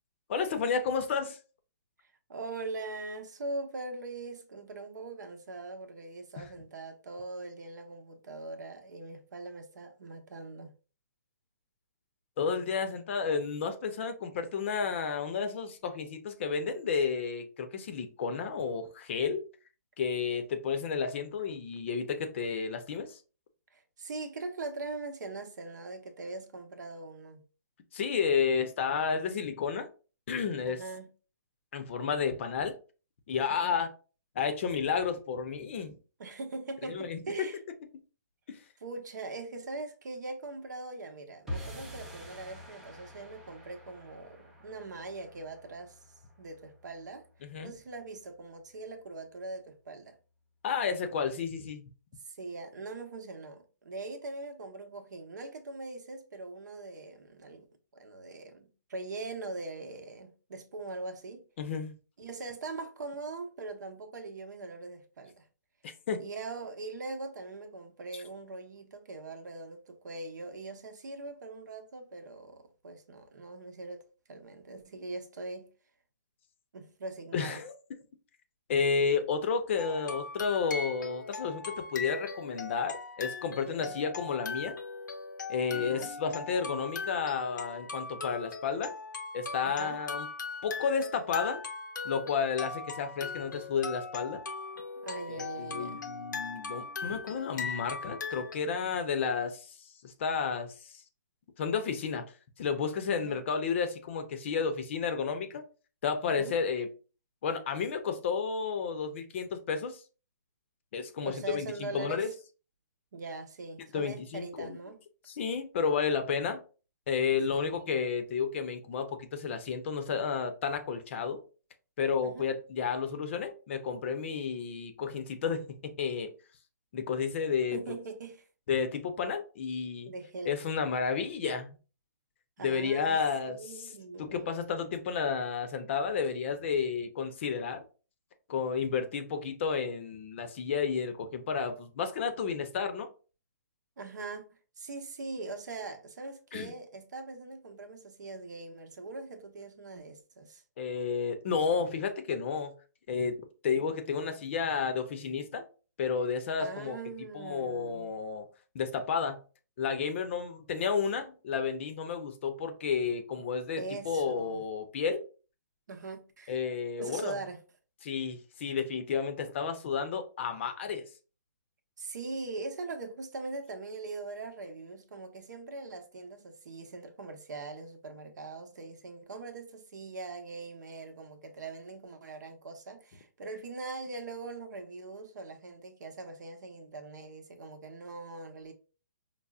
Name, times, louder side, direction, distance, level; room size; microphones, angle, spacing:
voice 1, 0.3-1.4 6.4-6.5 12.4-19.4 20.0-23.2 27.9-29.9 30.3-30.8 31.7-32.8 33.3-33.9 34.4-35.9 36.9-37.5 38.5-38.6 47.4-47.7 50.6-51.8 61.6-61.9 65.8-66.2 77.3-77.8 78.7-84.8 85.5-88.9 89.3-90.3 90.6-91.6 92.0-94.4 95.3-99.8 100.0-101.0 101.6-102.2 102.6-105.6 106.0-106.9 107.4-110.0 110.9-112.3 113.9-114.8 115.3-116.6 117.1-121.4 122.0-126.3 126.9-127.8 128.7-130.1 130.4-131.7 132.6-133.6 134.2-137.8 138.5-143.1 146.5-146.7 150.8-152.7 153.1-153.4 153.6-155.6 156.0-157.0 157.3-158.5 158.7-159.4 159.8-165.2 166.5-167.3 168.0-171.0, left 6 dB, 40° left, 0.6 m, -31 dB
voice 2, 2.3-10.7 23.7-27.4 30.6-31.1 33.5-33.8 36.2-37.6 38.8-46.0 46.4-47.2 47.6-50.2 52.3-57.7 57.9-61.4 62.2-65.5 66.2-74.0 74.3-75.7 76.7-77.6 83.6-84.0 85.8-86.1 89.6-90.0 95.0-96.0 103.1-103.4 106.3-106.6 111.2-112.3 113.1-115.0 117.3-117.9 122.2-122.5 127.7-128.4 130.1-130.5 132.6-134.5 144.0-144.4 144.8-150.6 156.6-158.2 163.8-164.6 165.9-166.6 167.0-167.6 172.0-188.7, right 3 dB, 70° right, 0.8 m, -41 dB
China End, 41.5-47.8, left 1 dB, 5° right, 0.6 m, -46 dB
sound 1, 79.8-98.6, left 4 dB, 85° left, 0.7 m, -39 dB
5.4 x 2.0 x 2.3 m
hypercardioid pair, 155°, 10 cm